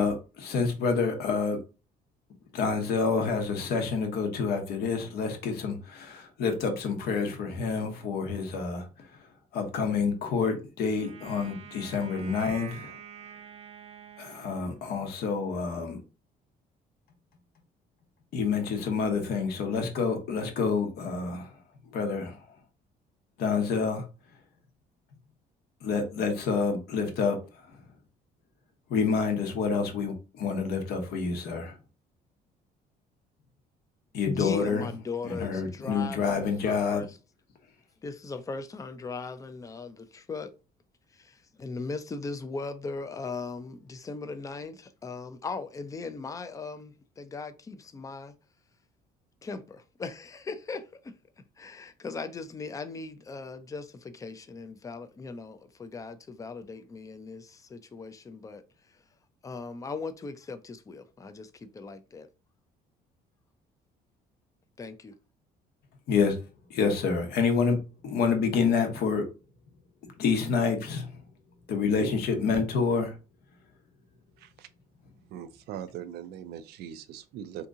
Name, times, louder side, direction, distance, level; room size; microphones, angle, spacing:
voice 1, 0.0-1.6 2.5-9.1 9.5-12.9 14.2-16.0 18.3-21.5 21.9-22.4 23.4-24.0 25.8-27.7 28.9-31.8 34.1-34.9 35.2-37.0 66.1-66.4 66.7-67.8 68.0-69.2 70.2-71.2 71.7-73.1, left 5 dB, 70° left, 0.9 m, -28 dB
Wind instrument woodwind instrument, 10.9-15.2, right 8 dB, 35° right, 0.6 m, -47 dB
voice 2, 34.2-36.4 36.6-37.2 38.0-40.5 41.1-48.3 49.4-51.2 51.6-59.0 59.4-62.3 64.8-65.1, left 4 dB, 20° left, 0.4 m, -38 dB
voice 3, 74.4-74.7 75.3-77.7, right 10 dB, 75° right, 0.5 m, -41 dB
2.8 x 2.6 x 3.6 m
cardioid pair, 110°, 17 cm